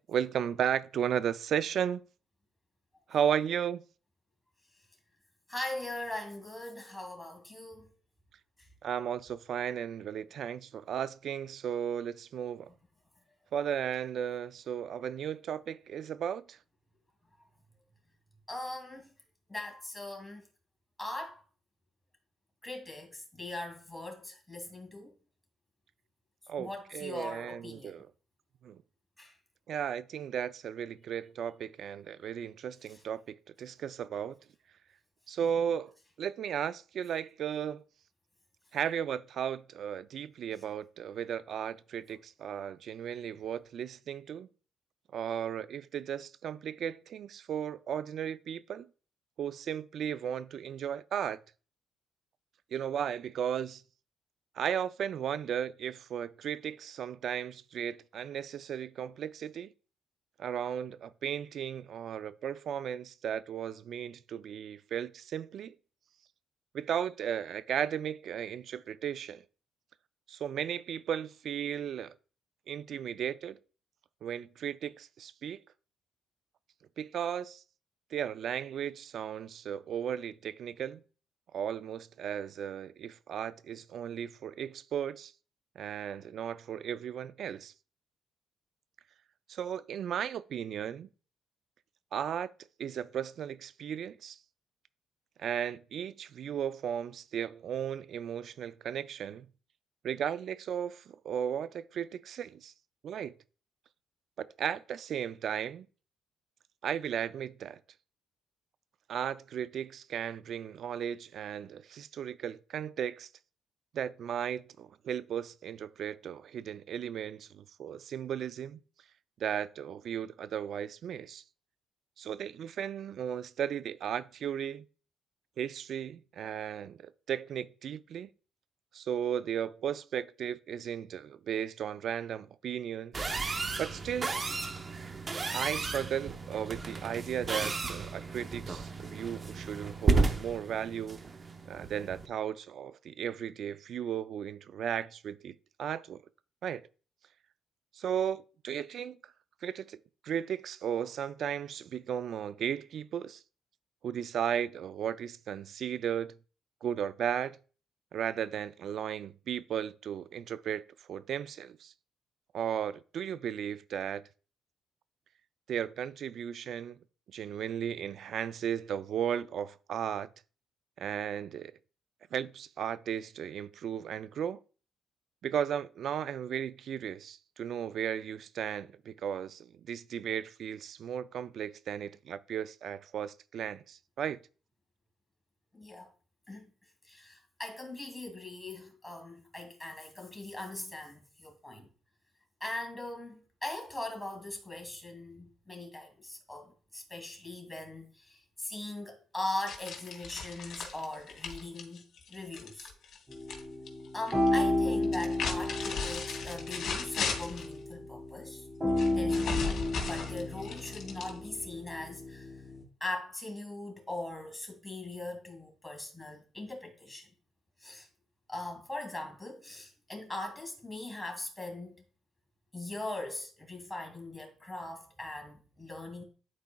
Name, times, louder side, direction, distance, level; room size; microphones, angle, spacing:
voice 1, 0.0-2.0 3.1-3.8 8.8-12.7 13.5-16.6 26.5-28.1 28.6-28.8 29.7-34.4 35.3-35.9 36.2-37.8 38.7-44.5 45.1-48.9 49.4-51.4 52.7-53.8 54.6-59.7 60.4-65.7 66.7-69.4 70.3-72.1 72.7-73.6 74.2-75.6 77.0-77.6 78.1-81.0 81.5-85.3 85.8-87.7 89.5-91.1 92.1-92.5 92.8-94.4 95.4-99.5 100.0-102.7 103.0-103.3 104.4-105.9 106.8-107.8 109.1-113.3 113.9-118.8 119.4-121.4 122.2-124.8 125.6-128.3 128.9-133.3 133.8-134.3 135.5-141.2 141.7-146.2 146.6-146.8 148.0-149.2 149.6-153.4 154.0-156.3 156.8-157.6 158.1-160.8 161.1-161.9 162.5-164.2 165.7-167.0 167.3-170.3 171.0-171.7 172.3-174.6 175.4-184.4, right 9 dB, 65° right, 0.3 m, -35 dB
voice 2, 5.5-7.9 8.6-8.7 18.5-19.1 19.5-20.4 21.0-21.4 22.6-25.1 26.6-28.0 29.2-29.3 32.9-33.0 185.7-186.1 186.5-186.7 187.0-191.9 192.6-202.9 204.1-208.7 209.1-212.6 213.0-217.3 217.8-218.1 218.5-222.0 222.7-226.2, left 2 dB, 10° left, 2.5 m, -40 dB
sound 1, 133.1-142.3, right 3 dB, 35° right, 0.8 m, -33 dB
sound 2, 199.7-203.6 203.9-204.5 205.0-207.7 209.0-211.6, left 5 dB, 60° left, 3.0 m, -36 dB
sound 3, 203.3-212.8, left 1 dB, 15° right, 2.9 m, -33 dB
11.5 x 4.7 x 2.2 m
cardioid pair, 90°, 0 cm